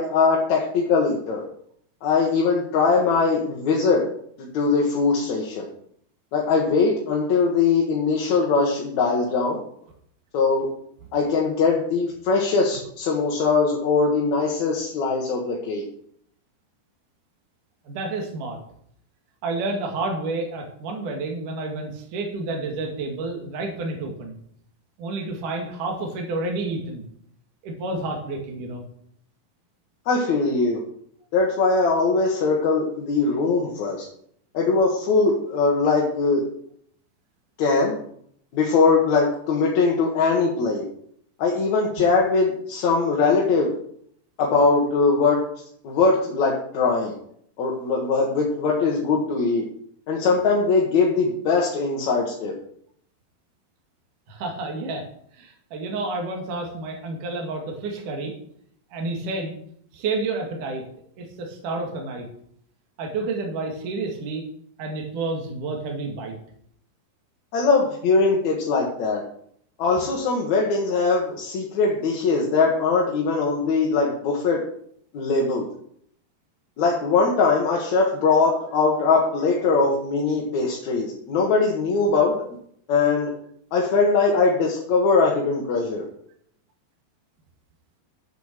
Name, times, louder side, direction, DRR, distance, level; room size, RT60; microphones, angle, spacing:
voice 1, 0.0-1.4 2.0-4.1 4.4-5.7 6.3-9.6 10.3-10.7 11.1-15.8 30.1-30.8 31.3-34.1 34.5-36.4 37.6-37.9 38.5-40.9 41.4-43.7 44.4-45.4 45.8-47.1 47.6-49.6 50.1-52.5 67.5-69.2 69.8-74.6 75.1-75.7 76.8-82.4 82.9-83.3 83.7-86.1, left 4 dB, 55° left, -2 dB, 2.4 m, -21 dB
voice 2, 17.8-18.6 19.4-24.4 25.0-27.1 27.6-28.8 54.3-55.1 55.3-58.3 58.9-59.5 59.9-60.9 61.2-62.3 63.0-64.4 64.8-66.4, right 3 dB, 60° right, 2 dB, 3.4 m, -30 dB
8.8 x 7.8 x 6.7 m, 0.67 s
omnidirectional pair, 4.4 m